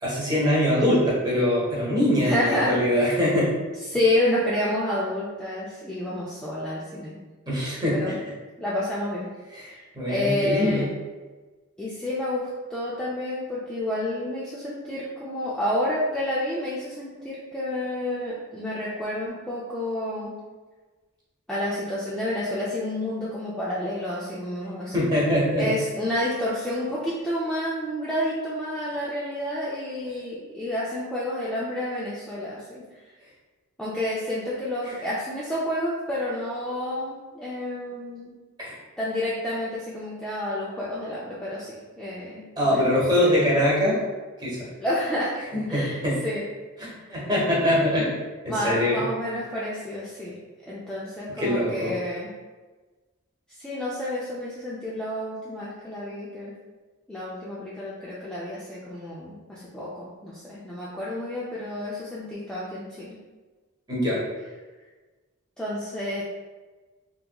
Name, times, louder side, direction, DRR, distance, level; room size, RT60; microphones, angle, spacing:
voice 1, 0.0-3.5 7.5-8.1 9.5-9.7 9.9-10.9 24.9-25.7 38.6-38.8 42.6-44.0 44.4-44.7 45.5-46.2 46.8-48.1 48.4-49.0 51.4-51.9 63.9-64.2, left 1 dB, 20° right, -6 dB, 1.1 m, -23 dB
voice 2, 2.2-2.8 3.9-7.2 7.9-8.2 8.6-9.3 9.6-10.9 11.8-20.3 21.5-24.9 25.6-32.8 33.8-38.3 39.0-42.9 43.2-43.3 44.8-45.4 45.7-46.0 46.2-46.4 46.8-46.9 48.5-50.4 50.7-52.3 53.6-56.6 57.1-63.2 65.6-66.2, left 1 dB, 5° left, -8 dB, 0.4 m, -29 dB
3.5 x 2.9 x 2.2 m, 1.3 s
head